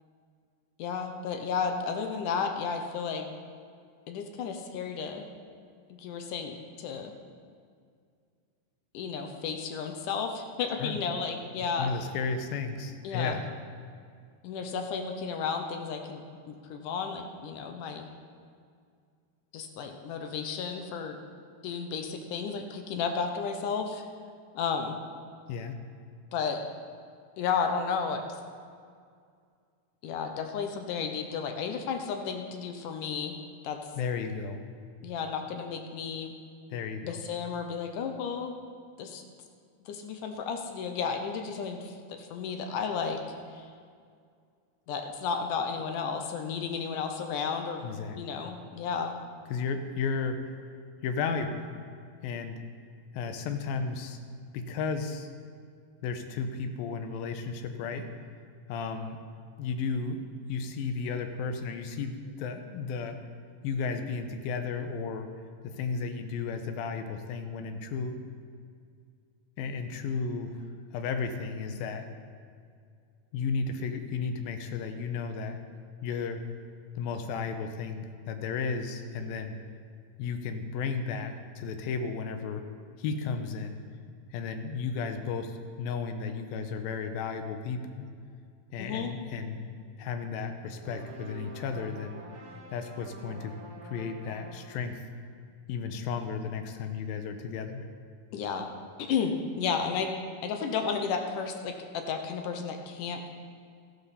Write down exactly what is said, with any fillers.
Yeah, but yeah, other than that, yeah, I feel like it is kinda scary to like you were saying, to you know, face your own self or, you Sure. know, like It's one yeah. of the scariest things. Yeah. Yeah. And there's definitely looking around things I can improve on, like, you know, my just, like, motivation for doing basic things, like picking up after myself. Um Yeah. but, yeah, I don't know, it's yeah, definitely something I need to, like I need to find something to do for me that's There you go. yeah, not gonna make me There you go. miss him or be like, "Oh, well, this this will be fun for us to do." Yeah, I need to do something f that for me that I like that it's not about anyone else or needing anyone else around or, you Exactly. know yeah. 'Cause you're you're you're valuable, and, uh, sometimes because there's two people in a relationship, right, um, you do you see the other person or you see the the you guys being together or the things that you do as the valuable thing when in true a and true of everything is that you need to figure you need to make sure that you know that you're the most valuable thing that there is, and then you can bring that to the table whenever he comes in, and then you guys both knowing that you guys are very valuable people and Mhm. and having that respect within each other, then that's what's going to create that strength even stronger the next time you guys are together. Yeah. Yeah, and I I definitely don't wanna be that pers like, uh, that kind of person that can't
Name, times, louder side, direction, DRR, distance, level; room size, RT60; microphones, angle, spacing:
voice 1, 0.8-3.2 4.1-5.3 5.9-7.1 8.9-11.9 13.0-13.4 14.4-16.2 16.5-18.1 19.5-21.2 21.6-24.0 24.6-25.0 26.3-26.6 27.4-28.2 30.0-33.4 33.6-33.8 35.0-36.3 37.0-38.5 39.0-39.2 39.9-43.2 43.5-43.7 44.9-47.8 48.2-49.2 88.8-89.1 98.3-98.7 99.0-100.1 100.4-103.3, left 6 dB, 70° left, 5 dB, 2.2 m, -33 dB
voice 2, 11.6-13.4 25.5-25.8 34.0-34.6 36.7-37.2 47.8-48.2 49.5-50.4 51.0-51.7 52.2-52.6 53.1-54.2 54.5-55.3 56.0-58.1 58.7-59.2 59.6-60.2 60.5-63.2 63.6-65.3 65.6-68.2 69.6-70.6 70.9-72.1 73.3-75.6 76.0-76.4 77.0-79.6 80.2-82.6 83.0-83.8 84.3-88.1 88.7-92.2 92.7-93.5 93.8-95.0 95.7-97.9, left 5 dB, 90° left, 7 dB, 2.6 m, -34 dB
sound 1, 90.8-94.8, right 3 dB, 80° right, 4.3 m, -47 dB
14.5 x 11.5 x 4.2 m, 2.2 s
omnidirectional pair, 4.1 m